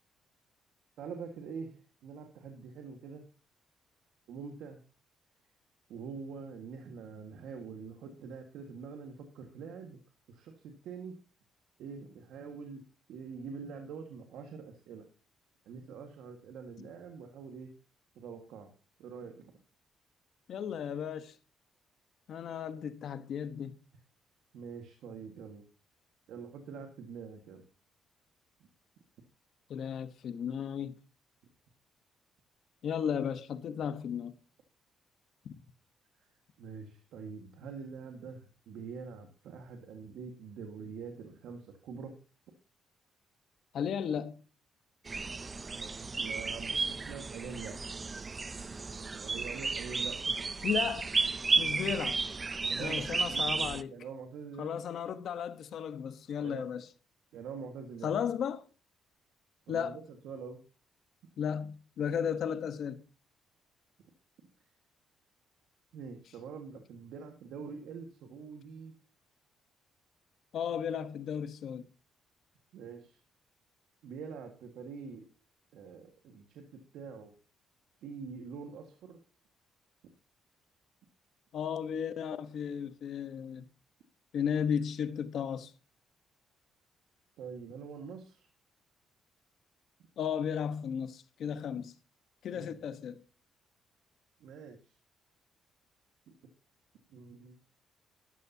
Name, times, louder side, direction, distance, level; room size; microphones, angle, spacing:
voice 1, 1.0-3.3 4.3-4.8 5.9-10.0 10.3-11.2 11.8-12.8 13.1-15.0 15.6-17.7 18.1-18.7 19.0-19.6 24.5-25.6 26.3-27.6 36.6-42.1 45.7-47.8 48.7-48.8 49.1-50.5 52.7-54.8 56.4-56.7 57.3-58.2 59.7-60.6 65.9-68.9 72.7-73.2 74.0-75.3 75.7-77.3 78.0-79.2 87.4-88.5 92.5-92.8 94.4-95.0 96.3-96.4 97.1-97.5, right 5 dB, 85° right, 1.7 m, -45 dB
voice 2, 20.5-21.4 22.3-23.8 29.7-31.0 32.8-34.3 35.4-35.6 43.7-44.3 50.6-51.1 51.6-52.2 52.8-53.9 54.6-56.9 58.0-58.7 59.7-60.0 61.4-63.0 70.5-71.8 81.5-83.6 84.3-85.7 90.2-91.9 92.4-93.2, left 8 dB, 65° left, 1.1 m, -34 dB
sound 1, 45.1-53.8, right 4 dB, 30° right, 0.6 m, -33 dB
13.0 x 11.5 x 2.8 m
cardioid pair, 90°, 0 cm